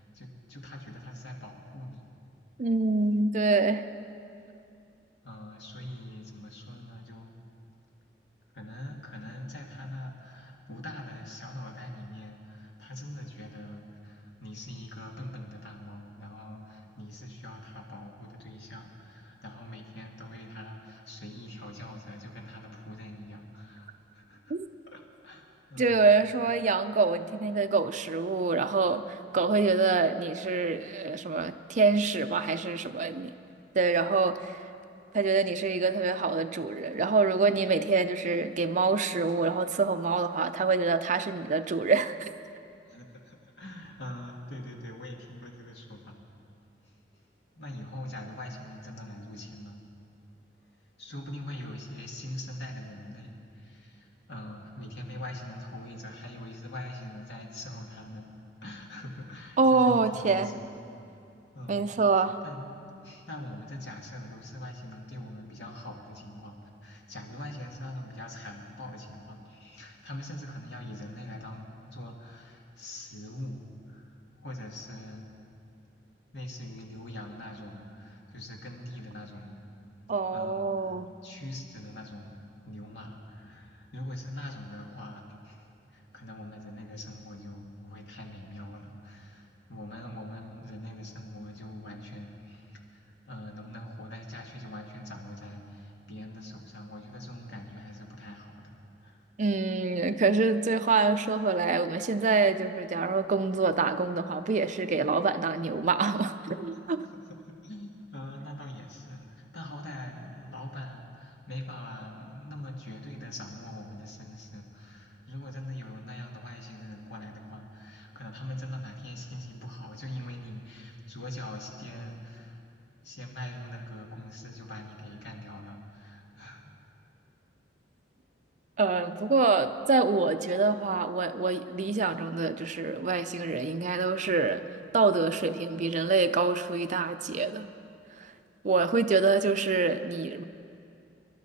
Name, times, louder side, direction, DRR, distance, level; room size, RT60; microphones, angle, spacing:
voice 1, 0.0-2.0 5.2-7.3 8.5-24.5 24.9-26.0 42.9-46.2 46.8-46.9 47.5-49.8 51.0-58.3 58.6-60.8 61.5-75.3 76.3-79.6 80.3-80.9 81.2-82.3 82.6-98.7 99.0-99.2 107.3-122.6 123.0-126.7 128.7-128.8, left 1 dB, 80° left, 1 dB, 1.9 m, -43 dB
voice 2, 2.6-3.9 24.5-24.7 25.8-33.3 33.8-34.6 35.1-42.3 59.6-60.5 61.7-62.4 80.1-81.1 99.4-107.1 128.8-134.6 134.9-137.7 138.6-140.4, right 4 dB, 45° right, 11 dB, 0.5 m, -26 dB
25.0 x 12.0 x 4.1 m, 2.5 s
head